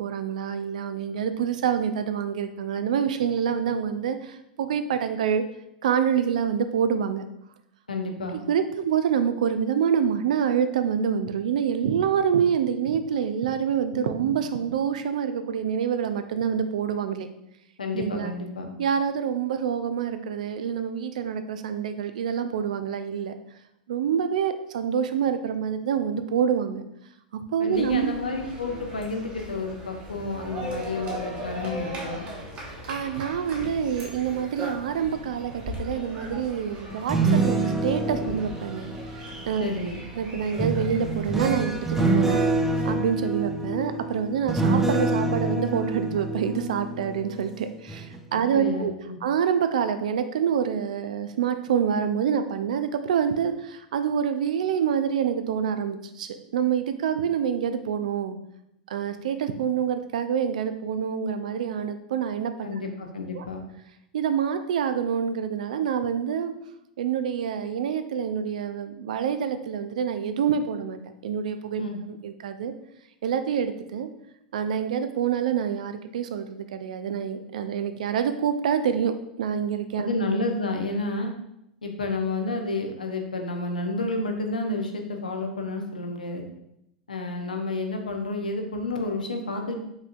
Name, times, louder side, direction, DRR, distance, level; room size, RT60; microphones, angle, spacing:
voice 1, 0.0-5.4 5.8-7.2 8.3-17.3 17.9-18.3 18.8-23.3 23.9-26.8 27.3-28.1 32.9-38.9 39.2-39.7 40.2-42.5 42.8-48.9 49.2-58.4 58.9-62.5 63.3-63.5 64.1-66.5 67.0-71.8 72.1-72.7 73.2-74.1 74.5-80.1, right 8 dB, 65° right, 9 dB, 0.4 m, -26 dB
voice 2, 7.9-8.4 17.8-18.7 27.6-32.3 39.6-40.0 48.3-49.2 62.6-63.6 71.8-72.0 80.0-81.3 81.8-86.5 87.1-89.8, left 2 dB, 80° left, 3 dB, 0.7 m, -30 dB
sound 1, 27.7-42.9, equal, 35° right, 1.3 m, -38 dB
sound 2, 36.9-39.8 40.6-47.5 47.9-48.2, right 3 dB, 5° right, 0.4 m, -26 dB
5.3 x 3.7 x 2.4 m, 0.80 s
figure-of-eight pair, 95°, 4 cm